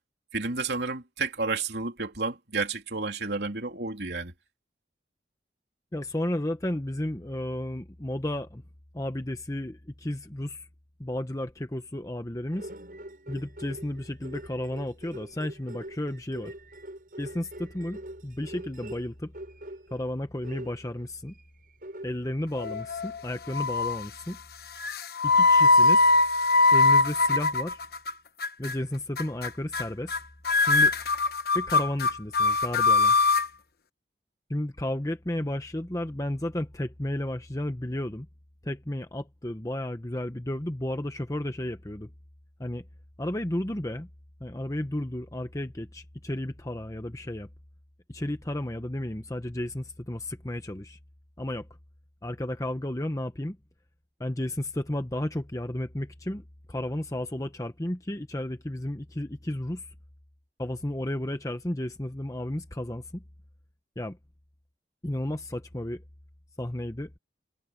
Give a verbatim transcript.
Filmde sanırım tek araştırılıp yapılan gerçekçi olan şeylerden biri oydu yani. Ya sonra zaten bizim e, moda abidesi ikiz Rus Bağcılar Kekosu abilerimiz gidip Jason'ı bir şekilde karavana atıyor da sen şimdi bak şöyle bir şey var. Jason Statham'ı bir şekilde bayıltıp karavana koymayı başarmışsın. Ellerini bağlamışsın, ayaklarını bağlamamışsın. İki kişisiniz, elinizde silah var ve Jason Statham'ın ayakları serbest. Şimdi ve karavanın içindesiniz, dar bir alan. Şimdi kavga etmeye başladılar. Ben zaten tekmeyle başlayacağını biliyordum. Tekmeyi attı, bayağı güzel bir dövdü. Bu arada şoför de şey yapıyordu. Hani arabayı durdur be. Hani arabayı durdur, arkaya geç, içeriği bir tara ya da bir şey yap. İçeriği tarama ya da ne bileyim sadece Jason Statham'a sıkmaya çalış. Ama yok. Arkada kavga oluyor, ne yapayım? Ben Jason Statham'a daha çok yardım etmek için karavanı sağa sola çarpayım ki içerideki bizim iki, ikiz Rus kafasını oraya buraya çarpsın. Jason Statham abimiz kazansın. Ya inanılmaz saçma bir sahneydi.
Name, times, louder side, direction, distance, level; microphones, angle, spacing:
voice 1, 0.3-4.3, right 3 dB, 70° right, 3.2 m, -31 dB
voice 2, 5.9-8.6 8.9-10.7 11.0-12.7 13.3-16.5 17.2-19.3 19.9-21.3 22.0-24.4 25.2-26.1 26.7-27.8 28.6-30.2 30.7-30.9 31.5-33.2 34.5-38.3 38.6-42.1 42.6-42.8 43.2-44.1 44.4-47.5 48.1-51.0 51.4-51.7 52.2-53.6 54.2-59.9 60.6-63.2 64.0-64.2 65.0-66.0 66.6-67.1, left 1 dB, 20° left, 1.0 m, -33 dB
sound 1, 12.5-20.1 20.4-23.2 23.7-23.8, right 1 dB, 55° right, 7.9 m, -43 dB
sound 2, 22.6-23.2 23.5-24.0 24.8-28.1 28.4-28.8 29.2-29.5 29.7-30.2 30.5-33.5, left 3 dB, 60° left, 1.1 m, -22 dB
head